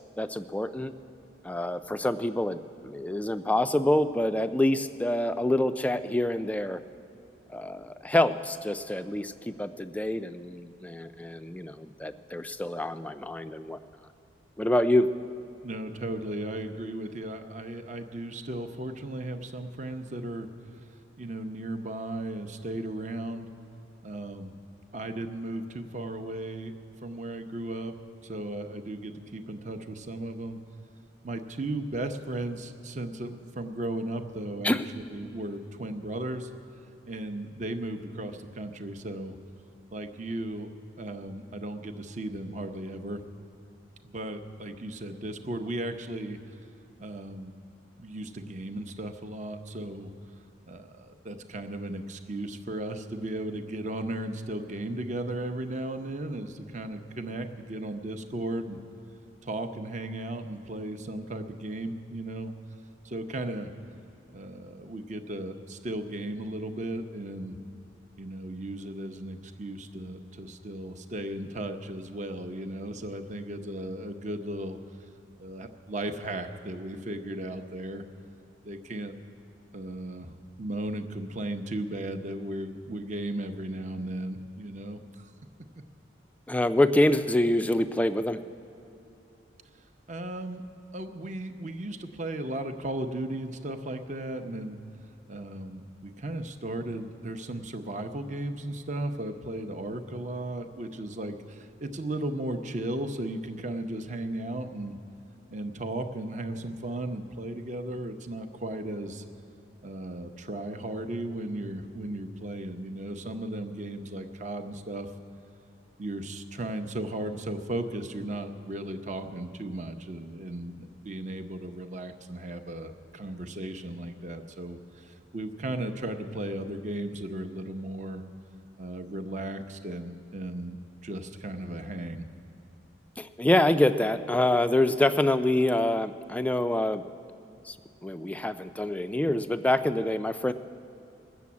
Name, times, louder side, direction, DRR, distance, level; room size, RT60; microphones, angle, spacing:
voice 1, 0.2-0.9 1.4-6.8 7.5-13.8 14.6-15.1 34.6-34.8 86.5-88.4 133.2-137.0 137.6-137.8 138.0-140.5, left 1 dB, 10° left, 10 dB, 0.4 m, -26 dB
voice 2, 15.6-20.5 20.7-20.9 21.2-23.5 24.0-24.5 24.9-26.7 27.0-27.9 28.2-30.6 31.2-36.5 37.1-39.4 39.9-40.7 41.0-43.2 44.0-46.6 47.0-47.5 48.0-50.1 50.7-58.8 59.4-62.5 63.0-63.7 64.3-67.6 68.2-74.8 75.4-78.0 78.6-79.1 79.7-85.3 90.1-90.6 90.9-94.8 95.3-105.0 105.5-109.2 109.8-115.1 116.0-128.2 128.8-132.3, right 1 dB, 40° right, 7 dB, 0.7 m, -36 dB
20.5 x 6.9 x 8.4 m, 2.8 s
head